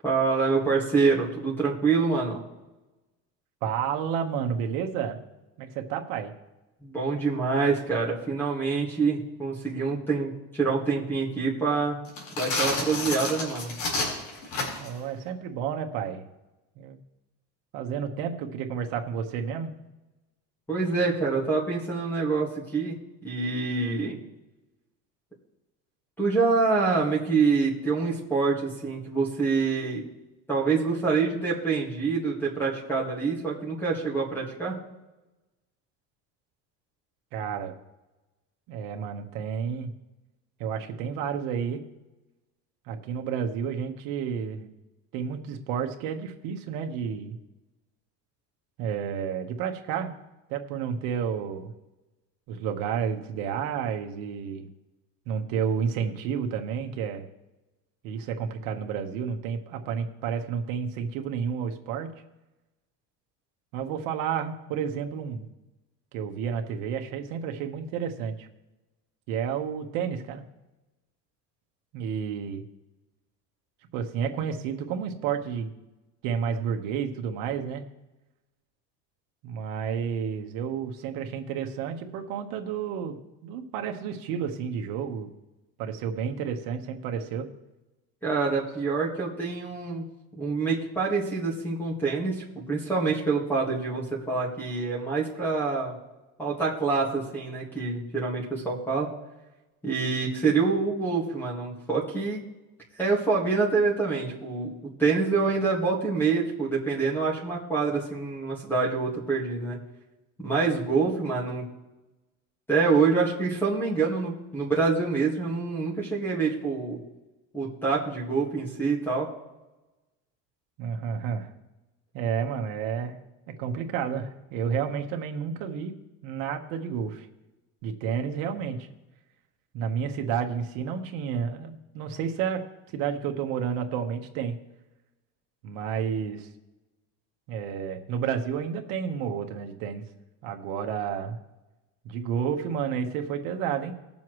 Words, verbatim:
Fala, meu parceiro, tudo tranquilo, mano? Fala, mano, beleza? Como é que você tá, pai? Bom demais, cara. Finalmente consegui um tem... tirar um tempinho aqui pra dar aquela proseada, né, mano? Oh, é sempre bom, né, pai? Eu- Fazendo tempo que eu queria conversar com você mesmo. Pois é, cara, eu tava pensando num negócio aqui e tu já meio que tem um esporte assim que você talvez gostaria de ter aprendido, ter praticado ali, só que nunca chegou a praticar? Cara, é, mano, tem. Eu acho que tem vários aí. Aqui no Brasil a gente tem muitos esportes que é difícil, né, de, é, de praticar, até por não ter o- os lugares ideais e não ter o incentivo também, que é. Isso é complicado no Brasil, não tem, aparente, parece que não tem incentivo nenhum ao esporte. Mas eu vou falar, por exemplo, um que eu via na T V e achei, sempre achei muito interessante, que é o tênis, cara. E, tipo assim, é conhecido como um esporte de quem é mais burguês e tudo mais, né? Mas eu sempre achei interessante por conta do, do parece do estilo, assim, de jogo. Pareceu bem interessante, sempre pareceu. Cara, pior que eu tenho um, um meio que parecido assim com o tênis, tipo, principalmente pelo fato de você falar que é mais pra alta classe, assim, né? Que geralmente o pessoal fala. E que seria o, o golfe, mano. Só que é, eu só vi na T V também. Tipo, o tênis eu ainda volto e meia, tipo, dependendo, eu acho uma quadra, assim, numa cidade ou outra perdida, né? Mas golfe, mano, até hoje, eu acho que, se eu não me engano, no, no Brasil mesmo, eu nu- nunca cheguei a ver, tipo, o, o taco de golfe em si e tal. É, mano, é, é complicado. Eu realmente também nunca vi nada de golfe. De tênis, realmente. Na minha cidade em si não tinha. Não sei se a cidade que eu estou morando atualmente tem, mas é, no Brasil ainda tem uma ou outra, né, de tênis. Agora, de golfe, mano, aí você foi pesado, hein?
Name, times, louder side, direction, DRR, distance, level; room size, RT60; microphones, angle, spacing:
voice 1, 0.0-2.4 6.8-12.0 12.3-13.7 20.7-23.0 23.2-24.2 26.2-30.1 30.5-34.8 88.2-90.1 90.4-95.9 96.4-99.1 99.8-102.4 102.9-104.7 105.0-109.8 110.4-111.6 112.7-117.0 117.5-119.3, right 4 dB, 5° left, -2 dB, 1.8 m, -26 dB
voice 2, 3.6-5.2 5.6-6.3 14.8-16.2 16.8-17.0 17.7-19.7 37.3-37.7 38.7-39.9 40.6-41.8 42.9-44.7 45.1-47.4 48.8-50.1 50.5-51.7 52.5-54.7 55.3-57.3 58.0-62.1 63.7-65.5 66.1-68.5 69.3-70.4 71.9-72.6 73.9-75.7 76.2-77.8 79.4-85.3 85.8-87.5 120.8-121.5 122.1-123.2 123.5-125.9 126.2-127.3 127.8-128.9 129.7-132.6 132.9-134.6 135.6-136.5 137.5-140.0 140.4-141.4 142.0-143.9, right 7 dB, 60° right, 4 dB, 1.4 m, -31 dB
Velcro Rips, 12.1-15.0, left 2 dB, 75° left, 4.6 m, -30 dB
20.0 x 7.1 x 3.1 m, 1.0 s
cardioid pair, 170°, 38 cm